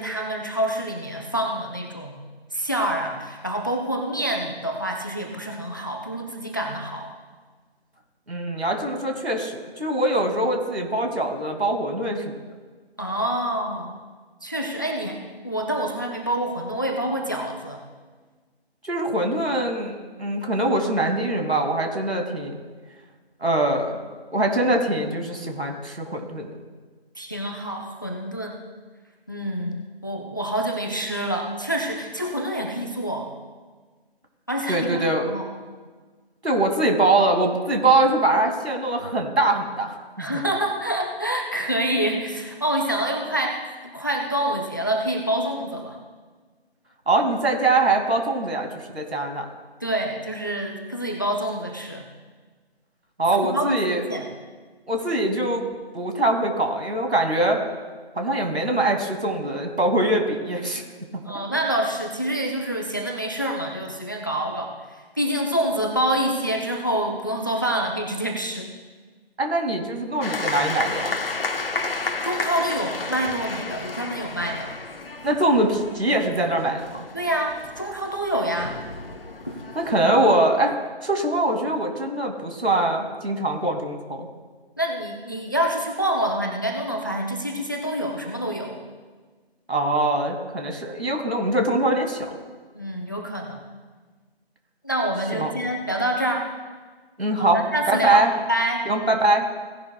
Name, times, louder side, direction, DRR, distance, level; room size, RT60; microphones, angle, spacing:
voice 1, 0.0-2.2 2.5-7.1 13.0-13.9 14.4-15.2 15.4-17.8 27.2-28.6 29.3-33.3 34.5-35.0 35.3-35.5 40.2-43.6 43.9-46.0 49.8-52.1 53.3-54.2 61.2-64.7 65.2-68.7 71.9-74.7 77.1-78.8 84.8-88.8 92.7-93.6 94.8-96.5 97.5-98.2 98.5-98.8, right 1 dB, 20° left, 2 dB, 0.6 m, -26 dB
voice 2, 8.3-12.4 18.8-22.6 23.4-24.0 24.3-26.5 34.7-35.3 36.4-40.4 47.1-49.5 53.2-54.0 54.9-57.6 58.2-60.8 61.5-61.6 69.4-71.2 75.2-77.0 79.8-80.7 81.0-84.3 89.7-92.3 95.3-95.5 97.2-97.6 97.9-98.3 98.9-99.5, right 2 dB, 85° right, 4 dB, 2.4 m, -23 dB
sound 1, 70.2-80.0, left 3 dB, 60° left, 1.0 m, -32 dB
17.5 x 11.0 x 2.3 m, 1.4 s
figure-of-eight pair, 160°, 32 cm